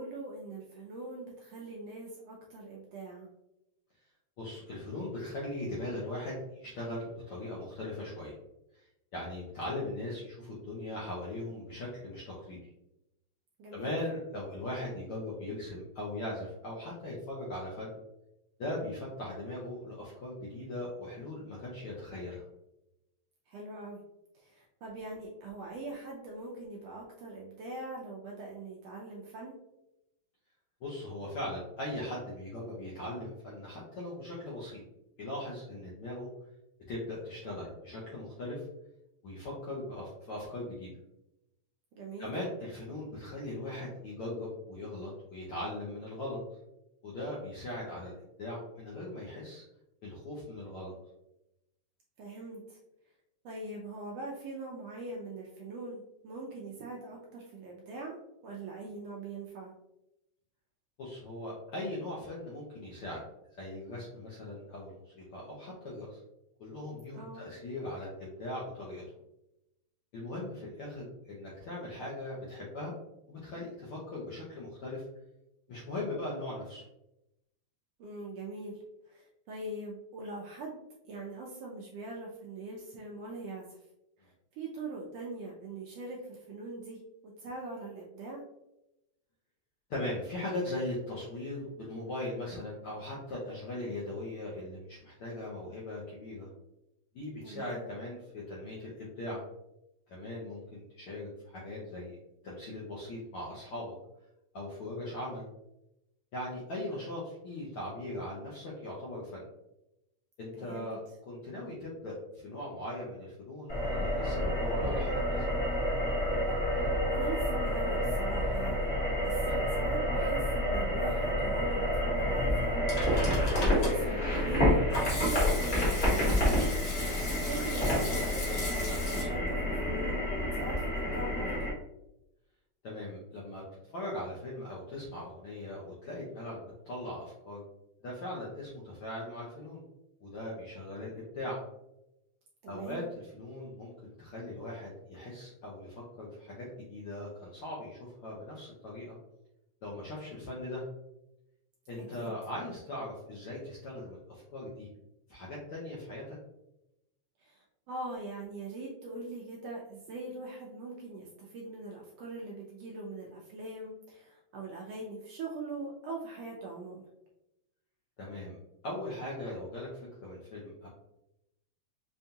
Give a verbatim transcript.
بيقولوا إن الفنون بتخلّي الناس أكتر إبداع. بُص، الفنون بتخلّي دماغ الواحد يشتغل بطريقة مختلفة شوية، يعني بتعلّم الناس يشوفوا الدنيا حواليهم بشكل مش تقليدي. جميل. كمان لو الواحد يجرّب يرسم أو يعزف أو حتى يتفرّج على فن، ده بيفتّح دماغه لأفكار جديدة وحلول ما كانش يتخيّلها. حلو أوي. طب يعني هو أي حد ممكن يبقى أكتر إبداع لو بدأ إنه يتعلم فن؟ بُص، هو فعلًا أي حد بيجرّب يتعلّم فن حتى لو بشكل بسيط، بيلاحظ إن دماغه بتبدأ تشتغل بشكل مختلف ويفكّر بأف في أفكار جديدة. جميل. كمان الفنون بتخلّي الواحد يجرّب ويغلط ويتعلّم من الغلط، وده بيساعد على الإبداع من غير ما يحس بالخوف من الغلط. فهمت. طيب هو بقى في نوع معين من الفنون ممكن يساعد أكتر في الإبداع والّا أي نوع بينفع؟ بُص، هو أي نوع فن ممكن يساعد، زي الرسم مثلًا أو الموسيقى أو حتى الرقص، كلّهم ليهم آه. تأثير على الإبداع بطريقتهم. المهم في الآخر إنك تعمل حاجة بتحبها وبتخلّيك تفكّر بشكل مختلف، مش مهم بقى النوع نفسه. إمم، جميل. طيب ولو حد يعني أصلًا مش بيعرف إنه يرسم ولا يعزف، إمم. في طرق تانية إنه يشارك في الفنون دي وتساعده على الإبداع؟ تمام، في حاجات زي التصوير بالموبايل مثلًا أو حتى الأشغال اليدوية اللي مش محتاجة موهبة كبيرة، دي بتساعد تمام. كمان في تنمية الإبداع. كمان ممكن تشارك في حاجات زي التمثيل البسيط مع أصحابك أو في ورش عمل، يعني أي نشاط فيه تعبير عن نفسك يعتبر فن. أنت فهمت. كنت ناوي تبدأ في نوع معين من الفنون والّا لسه بتدوّر على حاجة مناسبة؟ أنا لسه بادوّر الصراحة يعني، بس ساعات باحس إن الواحد وهو بيتفرج على فيلم أو مسلسل بيغيّر بيحس إنه بيتغيّر. تفتكر إن في أساليب للمشاركة في الفنون بتساعد في الإبداع برضه؟ تمام، لمّا بتتفرّج على فيلم أو تسمع أغنية وتلاقي دماغك بتطلّع أفكار، ده فعلًا اسمه تفاعل مع الفنون، وده بيشغّل الإبداع. تمام. أوقات الفنون ممكن تخلّي الواحد يحس أو يفكّر في حاجات جديدة كان صعب يشوفها بنفس الطريقة لو ما شافش الفن ده. أكيد. أنت عايز تعرف إزاي تستخدم الأفكار دي في حاجات تانية في حياتك؟ آه، يعني يا ريت تقول لي كده إزاي الواحد ممكن يستفيد من الأفكار اللي بتيجي له من الأفلام أو الأغاني في شغله أو في حياته عمومًا. تمام، أول حاجة لو جالك فكرة من فيلم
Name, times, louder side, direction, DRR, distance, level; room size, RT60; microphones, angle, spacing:
voice 1, 0.0-3.3 13.6-13.9 23.5-24.0 24.3-29.6 41.9-42.3 52.2-52.8 53.4-58.2 58.4-59.7 67.1-67.4 78.0-78.8 79.1-80.8 81.0-83.7 84.2-88.4 97.4-97.9 110.6-111.0 116.7-118.9 119.2-126.5 127.0-131.7 142.6-143.0 152.1-152.3 157.4-167.1, right 2 dB, 80° right, -2 dB, 1.5 m, -42 dB
voice 2, 4.4-8.3 8.7-12.6 13.7-17.9 18.6-22.4 30.8-34.8 35.2-36.3 36.9-38.7 39.2-40.9 42.2-46.4 47.0-48.1 48.4-49.6 50.0-50.9 61.0-63.2 63.6-66.2 66.6-69.0 70.1-72.9 73.3-75.0 75.7-76.8 89.9-96.5 97.1-99.4 100.1-102.2 102.4-103.9 104.5-105.4 106.3-109.5 110.4-111.0 111.3-115.6 119.5-119.7 132.8-133.6 133.9-137.6 138.0-139.8 140.2-141.6 142.7-143.0 143.3-143.9 144.2-149.2 149.8-150.8 151.9-154.9 155.3-156.4 168.2-168.6 168.8-169.9 170.2-170.9, left 1 dB, 75° left, -6 dB, 1.3 m, -39 dB
sound 1, 113.7-131.7, equal, 35° left, 1.0 m, -29 dB
Hands / Sink (filling or washing), 122.6-129.2, left 1 dB, 55° left, 1.5 m, -38 dB
5.3 x 2.7 x 2.3 m, 0.89 s
omnidirectional pair, 3.3 m